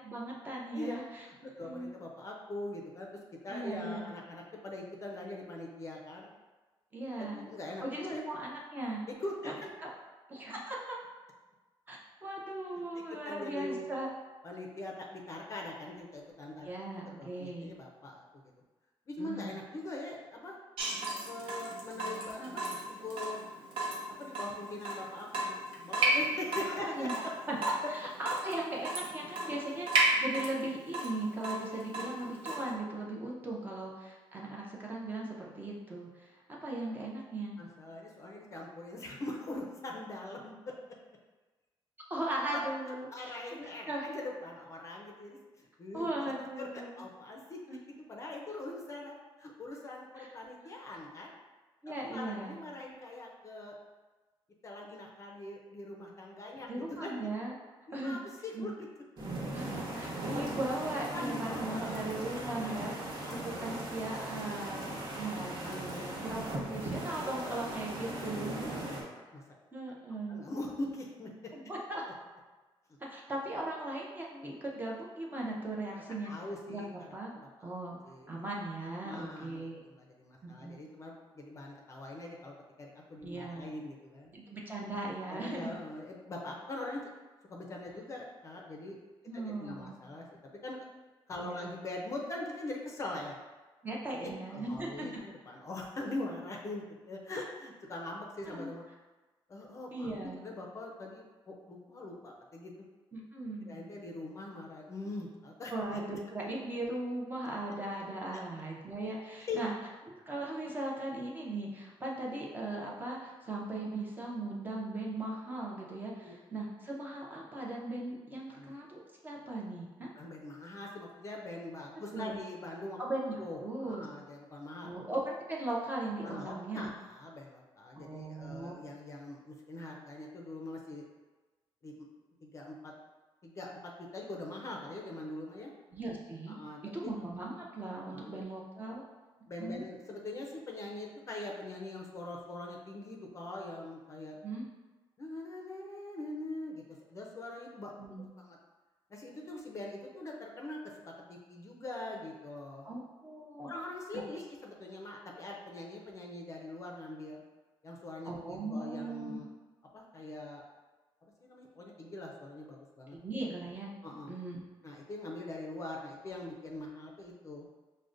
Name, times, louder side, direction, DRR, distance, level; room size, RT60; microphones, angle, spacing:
voice 1, 0.0-2.0 3.5-4.1 6.9-7.4 7.8-9.0 9.4-9.5 9.8-9.9 10.3-11.0 11.9-14.1 16.6-17.7 19.2-19.6 22.4-22.6 26.8-27.1 27.5-37.6 42.1-43.4 43.9-44.1 45.9-46.9 47.7-47.8 50.2-50.3 51.8-52.6 56.7-57.5 57.9-58.2 58.5-58.7 59.5-62.9 63.3-64.8 65.2-68.7 69.7-70.4 71.5-72.0 73.0-76.3 76.7-76.8 77.1-77.3 77.6-78.0 78.3-79.8 80.4-80.8 83.2-83.7 84.3-85.8 89.3-89.9 91.4-91.7 93.8-95.1 98.5-98.7 99.9-100.4 103.1-103.7 105.7-109.7 110.1-119.0 119.2-120.1 122.1-122.4 123.0-124.1 124.8-126.9 127.9-128.7 135.9-136.6 136.8-139.0 139.6-139.8 144.4-144.6 148.0-148.3 152.8-153.7 154.1-154.2 158.3-159.4 163.1-163.9 164.3-164.6, right 2 dB, 20° right, -3 dB, 0.6 m, -38 dB
voice 2, 0.7-3.1 3.4-6.3 7.2-8.2 9.1-9.6 13.1-13.9 14.4-16.7 17.2-18.5 19.1-20.5 21.3-22.6 23.0-23.4 24.1-27.3 27.8-27.9 29.5-29.6 37.6-40.8 42.5-42.6 42.9-47.6 48.1-51.3 52.0-53.8 54.6-57.3 57.9-58.7 61.1-62.1 62.3-63.7 64.1-64.9 65.6-66.2 67.2-67.7 68.2-69.4 70.3-71.5 76.2-76.9 77.3-77.5 78.0-78.3 79.0-84.3 85.3-87.0 87.5-89.0 89.3-90.3 90.6-90.8 91.3-93.4 94.2-98.8 99.5-102.7 103.6-106.0 108.3-108.4 109.4-109.7 116.2-116.4 118.5-118.7 120.1-123.0 123.4-124.9 126.2-131.0 131.8-132.1 132.4-132.9 133.4-135.7 136.5-137.1 138.1-138.3 139.5-144.4 145.2-146.8 147.1-147.9 148.4-148.6 149.1-152.9 153.6-157.4 157.8-159.5 159.9-160.6 161.2-163.2 164.0-164.3 164.8-167.7, left 2 dB, 35° left, 0 dB, 0.5 m, -43 dB
Water tap faucet / Drip, 20.8-32.7, right 1 dB, 75° right, 0.7 m, -34 dB
sound 1, 59.2-69.0, right 1 dB, 60° right, 1.3 m, -39 dB
6.2 x 2.1 x 2.5 m, 1.2 s
cardioid pair, 165°, 9 cm